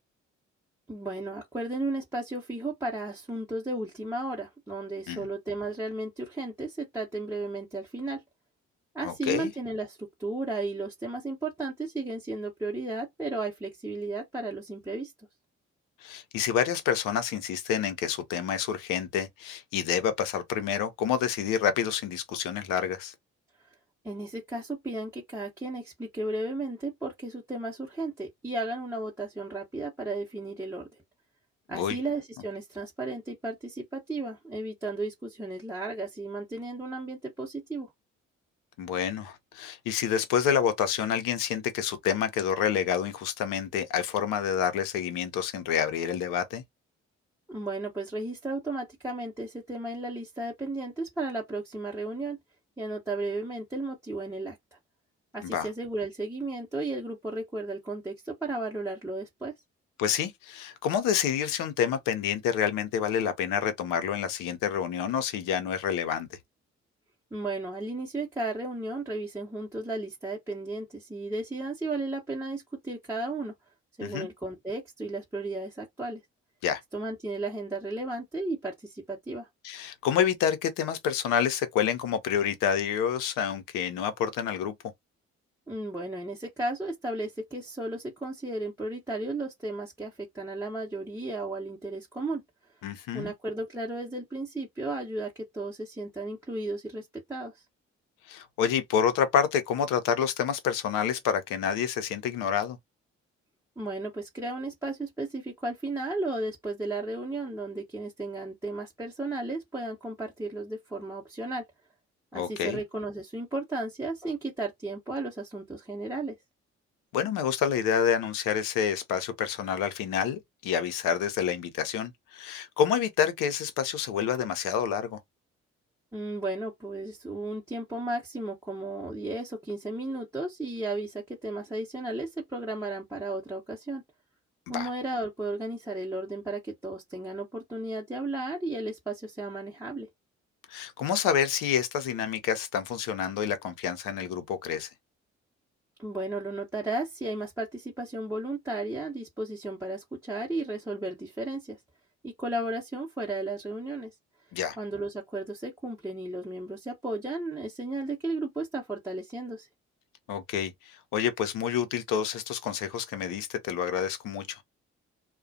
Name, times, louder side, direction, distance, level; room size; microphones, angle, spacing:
voice 1, 0.9-8.2 8.9-15.1 24.0-30.9 31.7-37.9 47.5-52.4 52.8-54.8 55.3-59.5 67.3-73.5 74.0-76.2 76.9-79.5 85.7-92.4 93.1-97.6 103.8-111.7 112.3-116.4 126.1-134.0 134.7-140.1 146.0-151.8 152.2-154.1 154.8-159.7, right 2 dB, 10° right, 0.8 m, -34 dB
voice 2, 9.0-9.5 16.0-23.1 31.7-32.0 38.8-46.6 55.4-55.7 60.0-66.3 74.0-74.3 76.6-76.8 79.6-84.7 92.8-93.3 98.3-102.8 112.3-112.8 117.1-125.2 134.7-134.9 140.7-144.9 154.5-154.8 160.3-164.6, left 8 dB, 75° left, 0.6 m, -28 dB
2.3 x 2.1 x 2.5 m
hypercardioid pair, 45°, 33 cm